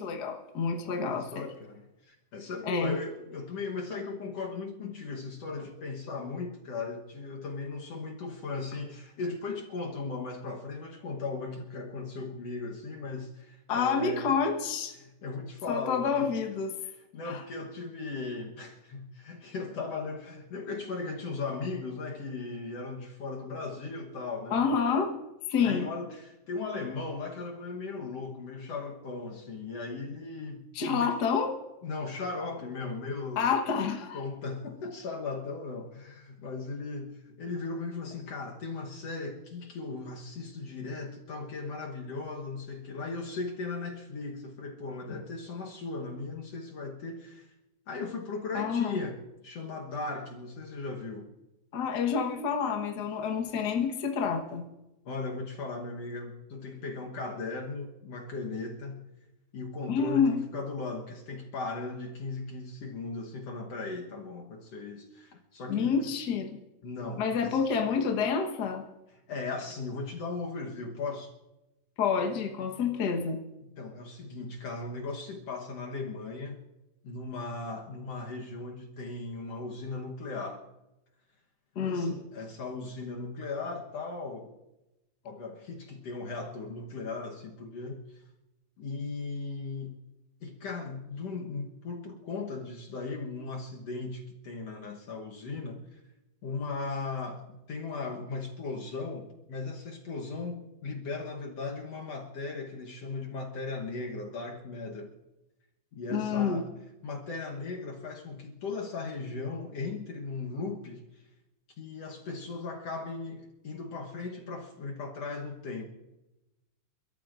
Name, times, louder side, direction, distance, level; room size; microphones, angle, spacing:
voice 1, 0.0-1.5 2.6-3.0 13.7-14.9 15.7-16.8 17.3-17.4 24.5-25.1 25.5-25.9 30.7-31.6 33.4-34.3 48.5-49.0 51.7-54.6 59.9-60.4 65.7-66.6 67.2-68.8 72.0-73.4 81.7-82.2 106.1-106.6, left 6 dB, 85° left, 0.9 m, -28 dB
voice 2, 0.8-14.3 14.9-16.3 16.8-24.6 25.6-31.1 31.8-33.5 34.1-47.5 47.9-51.3 55.1-59.0 59.5-66.1 66.8-67.6 69.3-71.3 73.8-76.6 77.0-80.7 81.8-84.5 85.2-88.0 88.8-89.9 90.4-96.0 96.4-105.1 105.9-106.7 107.0-111.0 111.8-115.9, left 3 dB, 60° left, 1.9 m, -37 dB
30.0 x 13.5 x 2.6 m
omnidirectional pair, 4.0 m